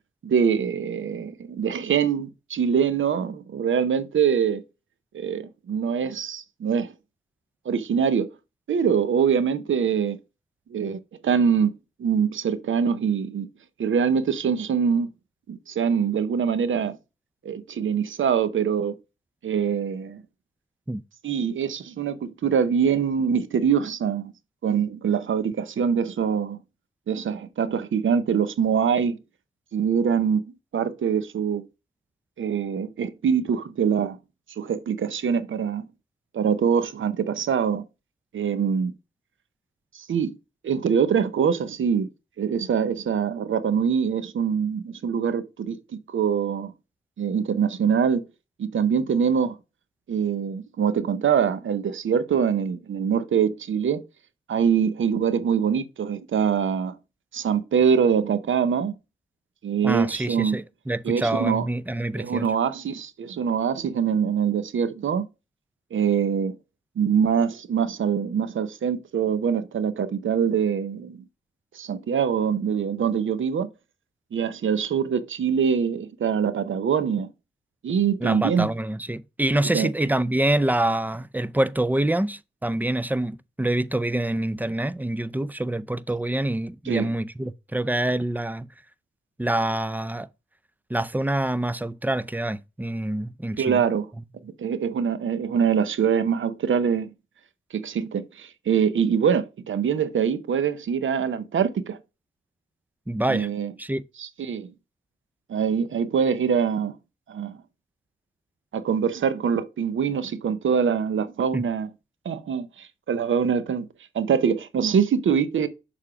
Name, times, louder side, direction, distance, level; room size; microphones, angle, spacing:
voice 1, 0.2-4.6 5.1-6.9 7.7-8.3 8.7-10.2 10.7-11.7 12.0-13.5 13.8-15.1 15.5-17.0 17.4-19.0 19.4-20.2 21.2-24.3 24.6-26.6 27.1-29.2 29.7-30.4 30.7-31.6 32.4-34.2 34.5-35.8 36.3-37.8 38.3-38.9 39.9-40.3 40.6-42.1 42.4-46.7 47.2-48.2 48.6-49.6 50.1-54.0 54.5-57.0 57.3-58.9 59.6-60.6 61.0-61.7 62.2-65.3 65.9-66.5 67.0-71.2 71.7-73.7 74.3-77.3 77.8-78.7 79.7-79.9 86.9-87.1 93.6-94.1 94.4-97.1 97.7-102.0 103.3-103.7 104.2-104.7 105.5-107.0 107.3-107.6 108.7-111.9 112.2-113.9 114.1-115.7, right 7 dB, 75° right, 0.7 m, -24 dB
voice 2, 59.8-62.5 78.2-88.7 89.4-90.3 90.9-93.8 103.1-103.5 103.8-104.0 111.5-111.6, right 1 dB, 10° right, 0.4 m, -26 dB
6.7 x 3.6 x 4.8 m
cardioid pair, 70°, 20 cm